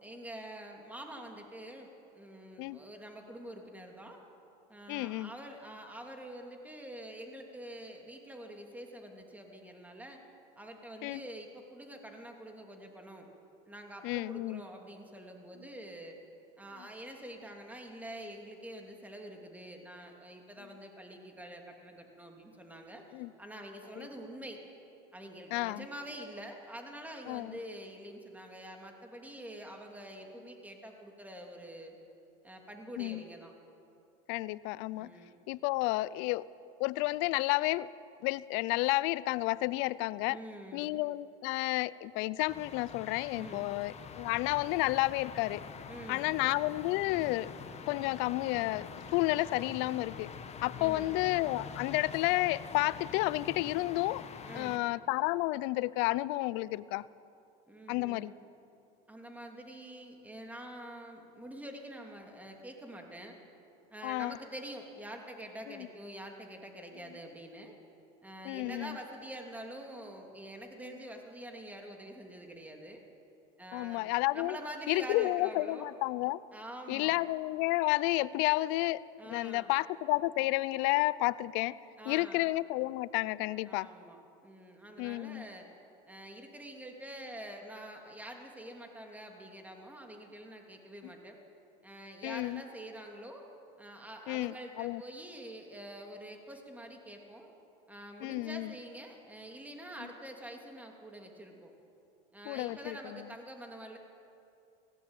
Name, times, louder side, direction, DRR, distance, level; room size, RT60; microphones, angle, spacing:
voice 1, 0.0-4.2 4.7-10.2 10.6-13.3 13.7-16.2 16.6-23.0 23.4-24.6 25.1-31.9 32.4-33.5 34.9-35.4 40.3-41.0 43.4-43.7 45.9-46.3 50.8-51.2 54.4-54.9 57.7-58.4 59.1-63.3 63.9-67.8 68.2-73.0 73.6-74.0 74.3-75.9 76.5-77.2 78.3-78.4 79.2-79.7 82.0-82.5 83.7-85.7 86.1-91.4 91.8-93.5 93.8-97.5 97.9-101.7 102.3-104.0, right 1 dB, 10° right, 2 dB, 2.9 m, -46 dB
voice 2, 4.9-5.3 11.0-11.2 14.0-14.6 23.1-23.3 24.0-24.1 25.5-25.8 27.3-27.6 33.0-33.2 34.3-35.1 35.5-36.5 36.8-37.9 38.2-40.4 40.7-45.6 46.1-47.5 47.9-50.3 50.6-54.2 54.5-57.1 57.9-58.3 64.0-64.4 65.7-65.9 68.4-69.0 73.7-74.6 74.9-76.4 76.9-81.8 82.1-83.9 85.0-85.4 92.2-92.6 94.3-95.0 98.2-98.7 102.5-103.3, left 19 dB, 70° left, 19 dB, 0.5 m, -31 dB
sound 1, 42.5-54.8, left 6 dB, 35° left, 1.6 m, -45 dB
17.0 x 16.5 x 9.1 m, 2.7 s
supercardioid pair, 110°, 20 cm